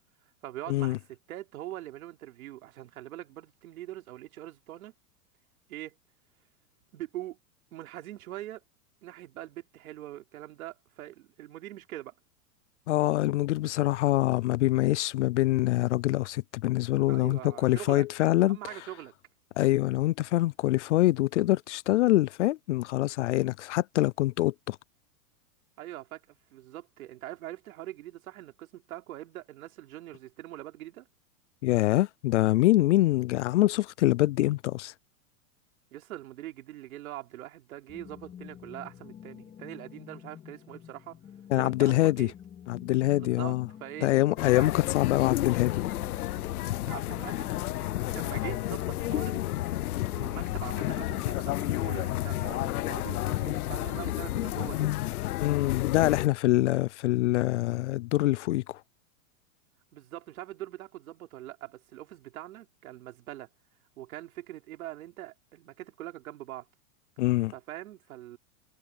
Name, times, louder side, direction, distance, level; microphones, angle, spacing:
voice 1, 0.4-4.9 5.7-6.0 6.9-7.4 7.7-8.6 9.0-12.1 17.1-18.1 18.5-19.1 25.8-31.1 35.9-41.2 41.6-42.3 43.1-44.1 44.6-44.7 46.9-54.9 59.9-63.5 64.0-66.7 67.5-68.4, right 14 dB, 65° right, 3.9 m, -43 dB
voice 2, 12.9-18.6 19.6-24.8 31.6-34.9 41.5-42.3 42.7-43.7 44.0-45.8 55.4-58.8 67.2-67.5, left 17 dB, 55° left, 0.5 m, -25 dB
sound 1, 37.9-55.5, left 8 dB, 15° left, 3.0 m, -48 dB
sound 2, 44.4-56.3, left 15 dB, 75° left, 0.9 m, -31 dB
supercardioid pair, 165°, 45 cm